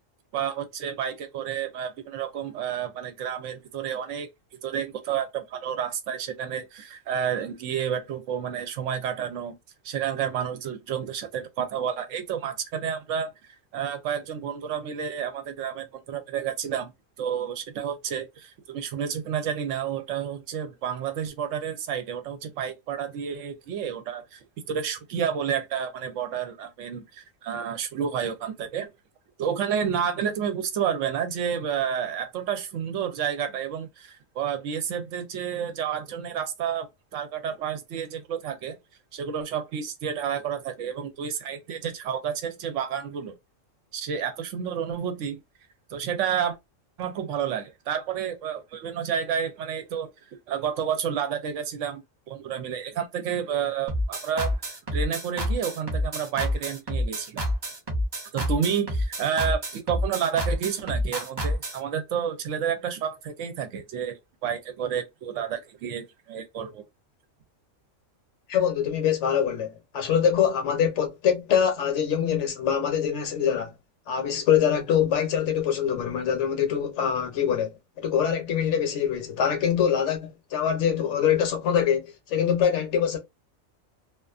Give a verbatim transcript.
বা হচ্ছে বাইকে করে আহ, বিভিন্ন রকম আহ, মানে গ্রামের ভিতরে অনেক ভিতরে কোথাও একটা ভালো রাস্তায় সেখানে আহ, গিয়ে একটু প- মানে সময় কাটানো, সেখানকার মানুষজনদের সাথে একটু কথা বলা। এই তো মাঝখানে আমরা আহ, কয়েকজন বন্ধুরা মিলে, আমাদের গ্রামের বন্ধুরা মিলে গেছিলাম। তো সেটা হচ্ছে, তুমি শুনেছো কিনা জানি না, ওটা হচ্ছে বাংলাদেশ বর্ডারের সাইডে, ওটা হচ্ছে পাইকপাড়া দিয়ে গিয়ে ওটা ভিতরে সুটিয়া বলে একটা মানে বর্ডার মেন শুরু হয় ওখান থেকে। তো ওখানে না গেলে তুমি বুঝতে পারবে না যে আহ, এতটা সুন্দর জায়গাটা। এবং বিএসএফ দের যে যাওয়ার জন্য রাস্তা, তার কাটার পাশ দিয়ে যেগুলো থাকে সেগুলো সব পিচ দিয়ে ঢালাই করা থাকে, এবং দুই সাইড দিয়ে যে ঝাউ গাছের যে বাগানগুলো, সে এত সুন্দর অনুভূতি। তো সেটা আমার খুব ভালো লাগে। তারপরে আহ, বিভিন্ন জায়গায় মানে এই তো আহ, গত বছর লাদাখে গেছিলাম বন্ধুরা মিলে। এখান থেকে আহ, আমরা ট্রেনে করে গিয়ে ওখান থেকে আমরা বাইক রেন্ট নিয়ে গেছিলাম। তো তুমি আহ কি কখনো লাদাখে গিয়েছো নাকি এর মধ্যে? আমাদের তো ছেলেদের একটা শখ থেকেই থাকে যে বাইকে করে একটু লাদাখে গিয়ে এ করবো। হ্যাঁ বন্ধু, তুমি বেশ ভালো বললে। আসলে দেখো, আমাদের প্রত্যেকটা আহ, যে ইয়ং জেনারেশন বা আমাদের জেনারেশন যারা আহ, বিশেষ করে যারা একটু বাইক চালাতে একটু পছন্দ করে, মানে যাদের মধ্যে একটু আহ, কি বলে একটু ঘোরার অ্যাক্টিভিটিটা বেশি রয়েছে, তারা কিন্তু লাদাখ যাওয়ার যে ওদের একটা স্বপ্ন থাকে, সে কিন্তু প্রায় নাইনটি পার্সেন্ট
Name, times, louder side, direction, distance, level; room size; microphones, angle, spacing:
voice 1, 0.3-4.3 4.6-9.6 9.8-13.3 13.7-16.9 17.2-24.4 24.7-28.9 29.4-38.8 39.1-43.3 43.9-45.4 45.9-46.6 47.0-50.1 50.5-52.0 52.3-54.6 54.9-57.4 58.3-66.8, right 8 dB, 70° right, 0.9 m, -30 dB
sound 1, 53.9-61.8, equal, 30° right, 0.4 m, -28 dB
voice 2, 68.5-73.7 74.1-83.2, left 8 dB, 70° left, 0.9 m, -24 dB
2.4 x 2.4 x 2.3 m
omnidirectional pair, 1.4 m